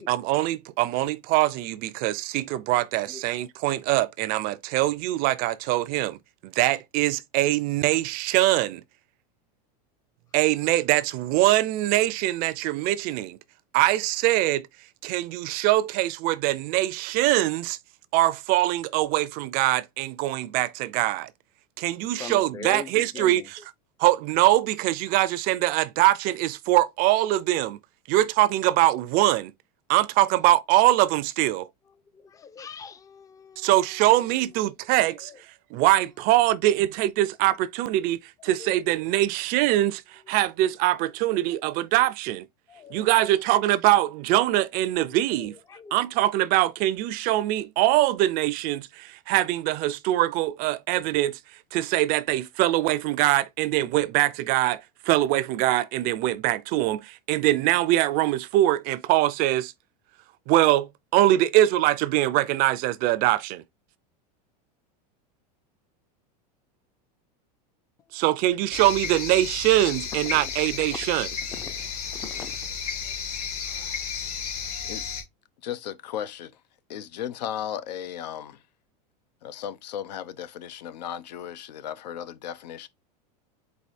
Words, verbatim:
I'm only I'm only pausing you because Seeker brought that same point up, and I'm gonna tell you like I told him. That is a nation. A na- That's one nation that you're mentioning. I said, can you showcase where the nations are falling away from God and going back to God? Can you From the show that very history? beginning. Ho- No, because you guys are saying that adoption is for all of them. You're talking about one. I'm talking about all of them still. So show me through text why Paul didn't take this opportunity to say the nations have this opportunity of adoption. You guys are talking about Jonah and Neviv. I'm talking about, can you show me all the nations having the historical uh, evidence to say that they fell away from God and then went back to God, fell away from God and then went back to him. And then now we at Romans four and Paul says, well, only the Israelites are being recognized as the adoption. So can you show me the nations and not a nation? It, just a question: is Gentile a um? You know, some some have a definition of non-Jewish that I've heard other definitions.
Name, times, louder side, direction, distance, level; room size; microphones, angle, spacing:
voice 1, 0.0-8.8 10.3-13.4 13.7-14.7 15.0-17.8 18.1-21.3 21.8-23.6 24.0-27.8 28.1-29.5 29.9-31.7 33.6-35.3 35.7-42.5 42.9-45.6 45.9-51.4 51.7-59.7 60.5-63.6 68.1-71.3, right 15 dB, 45° right, 0.5 m, -23 dB
voice 2, 22.2-23.5 32.1-33.7 35.2-35.4 38.5-38.7 42.7-43.1 45.0-45.9 70.1-70.5 71.5-72.7 73.6-74.0, left 5 dB, 15° left, 0.4 m, -41 dB
sound 1, 68.7-75.2, left 6 dB, 65° left, 2.4 m, -33 dB
voice 3, 75.6-76.6 76.9-78.6 79.4-82.9, left 10 dB, 85° left, 0.7 m, -35 dB
4.7 x 2.6 x 4.1 m
supercardioid pair, 125°, 21 cm